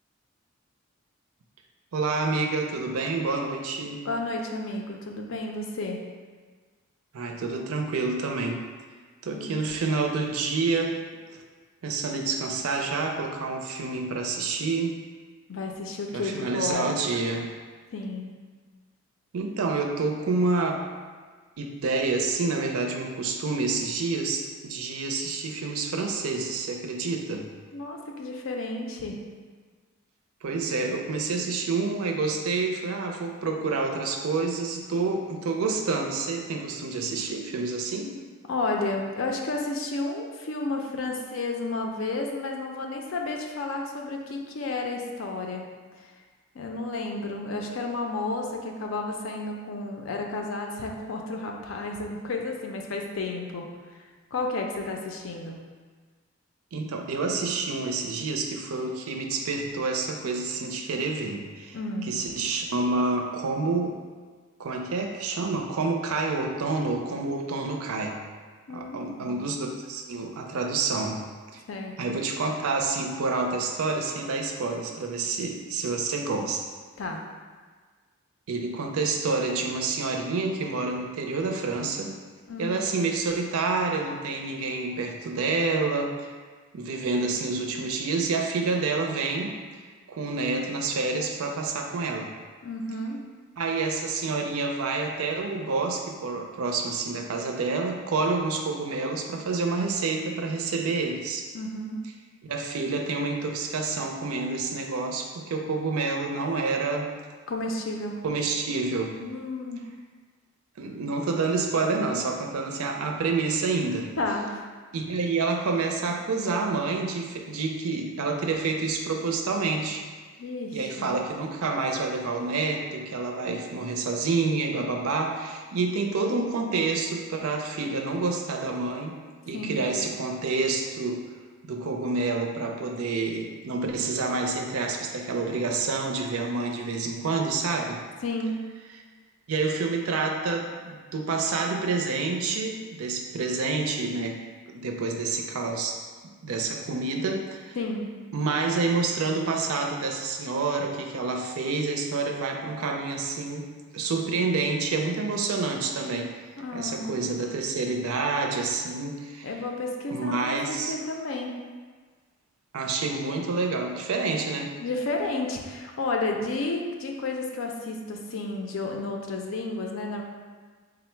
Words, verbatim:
Olá, amiga, tudo bem? Boa noite. Boa noite, amigo. Tudo bem, e você? Ai, tudo tranquilo também. Tô aqui no final do dia, pensando em descansar já, colocar um filme para assistir, Vai assistir o para que de finalizar o bom? dia. Sim. Então, eu tô com uma ideia, assim, na verdade, um costume esses dias, de assistir filmes franceses, você acredita? Nossa, que diferente. Pois é, eu comecei a assistir um, aí gostei, falei, ah, vou procurar outras coisas e tô, tô gostando. Você tem costume de assistir filmes assim? Olha, eu acho que eu assisti um filme francês uma vez, mas não vou nem saber te falar sobre o que que era a história. Eu não lembro. Eu acho que era uma moça que acabava saindo com. Era casada, saia com outro rapaz, alguma coisa assim, mas faz tempo. Qual que é que você tá assistindo? Então, eu assisti um esses dias que foi o que me despertou essa coisa assim de querer ver, que Hum. se chama Como, como é que é que chama? Como cai o outono ou como o outono cai. É um é um dos Hum. dois, assim, a tradução. Aí eu vou Certo. te contar assim por alta a história, sem dar spoilers, para ver se, se você gosta. Tá. Ele conta a história de uma senhorinha que mora no interior da França. E ela é assim meio solitária, não tem ninguém perto dela, vivendo assim os últimos dias, e a filha dela vem com o neto nas férias para passar com ela. Uhum. Aí essa senhorinha vai até o bosque por- próximo assim da casa dela, colhe alguns cogumelos para fazer uma receita para receber eles. Uhum. E a filha tem uma intoxicação comendo esse negócio porque o cogumelo não era Comestível. comestível. Hum. Não tô dando spoiler não, só contando assim a, a premissa ainda. Tá. E aí ela começa a acusar a mãe de, fe- de que ela teria feito isso propositalmente. E aí Ixi. fala que nunca mais vai levar o neto, que ela vai morrer sozinha e bababá. E tem todo um contexto para a filha não gostar da mãe e criar esse Sim. contexto do cogumelo para poder não precisar mais, entre aspas, daquela obrigação de ver a mãe de vez em quando, sabe? Sim. E aí o filme trata do passado e presente, desse presente, né, depois desse caos, dessa comida, Sim. mas aí mostrando o passado dessa senhora, o que que ela fez, a história vai para um caminho assim surpreendente, e é muito emocionante também, essa Ah, coisa da terceira idade, assim, eu vou pesquisar para assistir mas também. achei muito legal, diferente, né? Diferente. Olha, de, de coisas que eu assisto assim de, o- em outras línguas, né?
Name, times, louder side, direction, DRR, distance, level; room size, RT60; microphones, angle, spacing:
voice 1, 1.9-4.0 7.1-8.7 9.2-11.0 11.8-15.0 16.1-17.5 19.3-20.8 21.6-27.5 30.4-38.2 56.7-61.8 62.0-64.0 64.6-68.2 68.7-71.2 71.5-71.6 72.0-76.6 78.5-82.2 82.6-86.3 86.7-89.6 90.1-92.3 93.6-101.5 102.4-107.1 108.2-109.2 110.8-114.1 114.9-120.0 120.7-129.2 129.5-131.3 131.6-138.0 139.5-144.4 144.7-147.8 148.3-156.3 156.7-159.5 160.1-160.9 162.7-164.7, right 3 dB, 85° right, 3 dB, 0.5 m, -28 dB
voice 2, 4.0-6.0 9.3-9.5 15.5-17.0 17.9-18.3 27.7-29.2 38.5-45.6 46.5-53.7 53.9-54.0 54.3-55.6 61.7-62.2 68.7-69.4 71.7-72.1 77.0-77.2 82.5-82.9 92.6-93.2 101.5-102.0 107.5-108.2 109.2-109.9 114.2-114.7 120.4-121.1 129.5-129.8 138.2-138.5 147.8-148.1 156.6-157.1 159.4-161.6 164.8-170.2, left 2 dB, 65° left, 2 dB, 0.5 m, -32 dB
3.8 x 2.0 x 4.3 m, 1.5 s
head